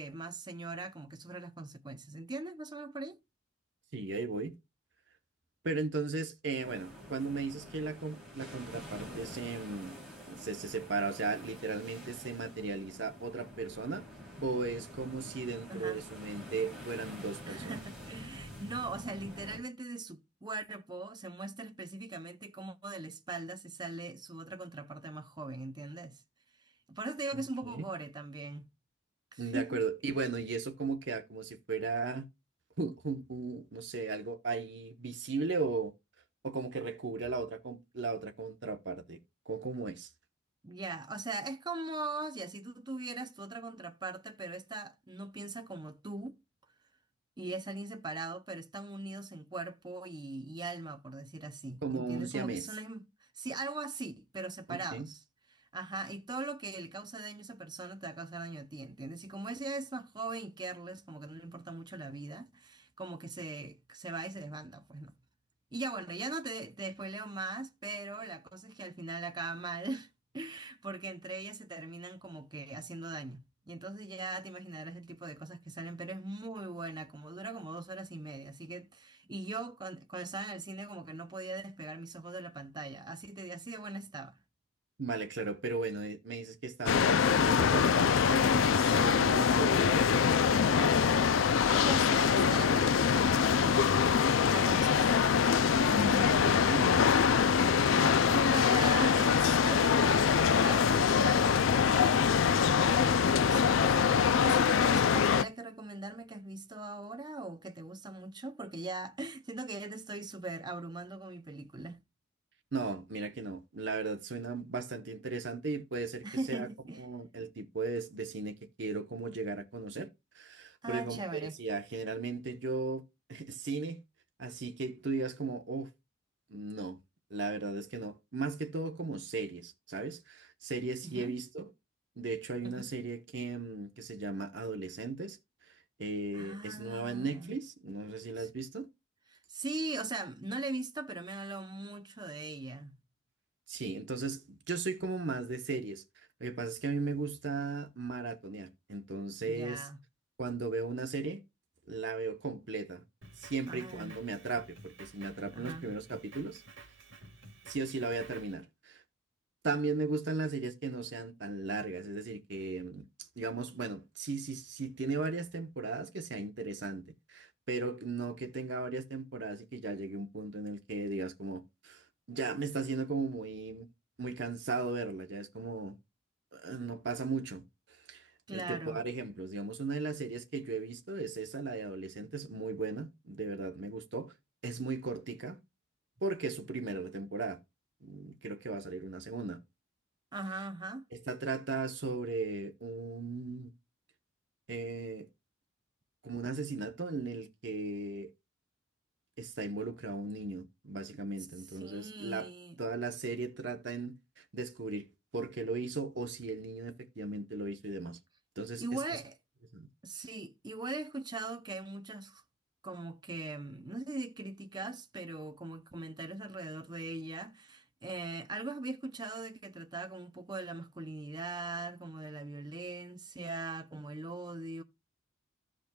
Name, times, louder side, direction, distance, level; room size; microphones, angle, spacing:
voice 1, 0.0-3.2 15.7-16.0 17.5-26.2 26.9-28.6 29.3-29.8 40.6-46.4 47.4-53.1 53.3-55.2 55.6-65.1 65.7-84.4 91.7-93.9 94.5-95.3 97.9-112.0 116.2-117.0 120.8-121.5 131.0-131.4 132.6-132.9 136.3-137.6 138.4-138.5 139.3-143.0 149.4-150.0 153.7-154.2 155.5-155.9 162.9-163.1 178.5-179.0 190.3-191.1 201.7-202.7 208.8-209.4 210.0-212.4 212.8-224.8, right 3 dB, 20° right, 0.6 m, -41 dB
voice 2, 3.9-4.6 5.6-10.0 10.3-14.0 14.4-17.8 27.3-27.8 29.4-32.3 32.8-35.9 36.4-39.2 39.5-40.1 51.8-52.6 54.7-55.1 85.0-90.9 95.9-97.1 112.7-116.7 117.0-120.1 120.3-123.0 123.3-124.0 124.4-125.9 126.5-127.0 127.3-131.7 132.2-135.4 136.0-138.9 143.7-146.0 146.4-149.9 150.4-151.4 151.9-153.0 153.4-156.6 157.6-159.0 159.6-163.0 163.4-167.0 167.3-172.0 172.3-173.9 174.2-176.0 176.5-177.6 178.1-178.2 178.5-184.3 184.6-185.6 186.2-187.6 188.0-189.6 191.1-193.7 194.7-195.3 196.2-198.3 199.4-202.5 202.8-204.1 204.5-205.1 205.3-208.2 208.6-209.0 209.7-209.9 210.1-210.2, right 3 dB, 65° right, 0.9 m, -36 dB
sound 1, 6.6-19.6, left 1 dB, ahead, 3.1 m, -48 dB
sound 2, 86.9-105.4, left 7 dB, 85° left, 0.4 m, -24 dB
Drum kit, 153.2-158.5, right 3 dB, 85° right, 2.1 m, -53 dB
14.5 x 5.0 x 2.3 m
head